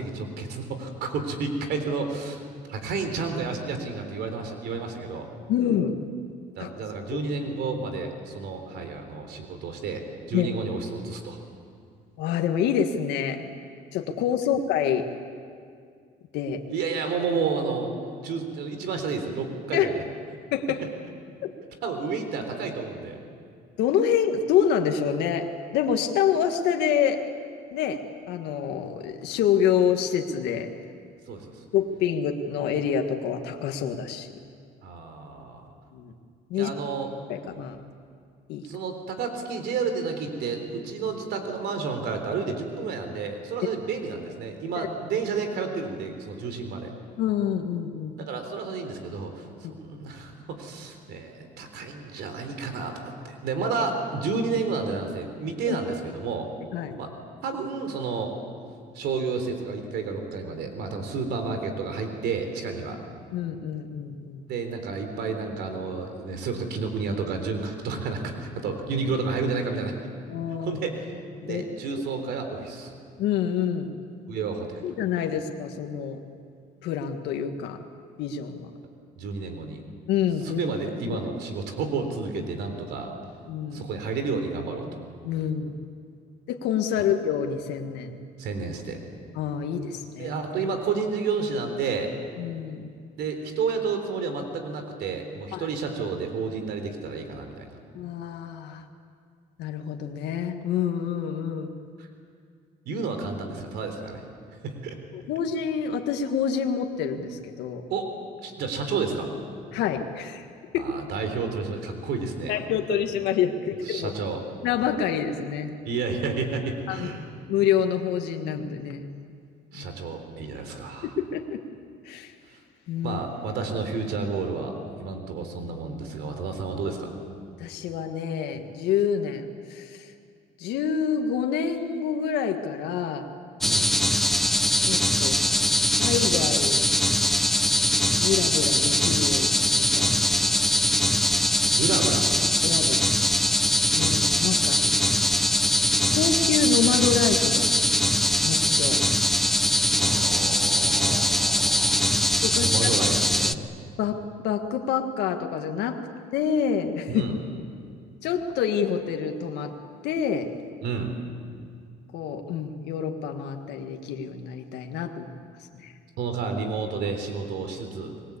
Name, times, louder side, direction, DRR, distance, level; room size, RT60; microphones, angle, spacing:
voice 1, 0.0-2.4 2.7-5.3 6.6-10.0 10.3-11.4 16.7-18.0 18.2-19.9 21.8-23.2 31.3-31.6 34.8-35.6 36.5-37.1 38.6-46.9 48.2-56.5 57.0-57.1 57.4-58.4 58.9-63.0 64.5-70.0 70.6-71.1 71.4-72.9 74.3-74.8 79.2-79.8 80.4-83.1 83.7-84.9 88.4-89.0 90.2-92.1 93.2-97.7 102.0-102.1 102.9-104.2 104.6-105.0 107.9-108.1 108.4-109.3 110.7-112.6 113.9-114.4 115.8-117.3 119.7-121.1 122.5-122.6 123.0-124.7 125.0-127.1 133.6-133.9 141.6-142.2 150.0-152.2 152.5-153.6 157.1-157.4 160.8-161.1 166.2-168.1, right 4 dB, 75° right, 6 dB, 3.8 m, -31 dB
voice 2, 5.5-5.9 6.6-6.7 7.1-7.2 10.3-10.5 12.2-13.4 13.9-15.0 16.3-16.6 19.7-19.9 20.5-20.8 23.8-27.2 27.7-30.7 31.7-34.3 35.9-36.1 36.5-36.7 37.3-37.8 38.5-38.7 44.8-44.9 47.2-48.2 49.6-49.7 55.7-55.8 56.7-57.0 63.3-64.4 70.3-70.8 71.5-71.6 73.2-73.9 74.8-76.2 76.8-77.8 78.2-78.7 80.1-80.6 81.1-81.2 83.5-83.8 85.2-85.8 86.5-88.2 89.4-90.3 92.4-92.8 95.5-95.7 97.9-98.8 99.6-101.7 105.1-107.8 109.7-110.5 110.7-110.9 112.5-114.1 114.6-115.8 116.9-117.1 117.5-119.1 119.8-119.9 121.2-121.6 122.0-122.3 122.9-123.2 127.6-130.1 130.6-133.3 134.8-135.4 135.9-136.8 138.1-140.6 140.9-141.3 142.6-143.1 143.9-144.8 146.1-147.7 148.4-149.1 152.4-152.9 154.0-156.1 156.3-157.2 158.2-159.8 160.0-160.5 162.1-165.3 165.8-165.9, left 8 dB, 85° left, 5 dB, 1.7 m, -27 dB
sound 1, 133.6-153.5, left 1 dB, ahead, 0.7 m, -22 dB
26.5 x 21.0 x 8.4 m, 2.2 s
cardioid pair, 110°, 17 cm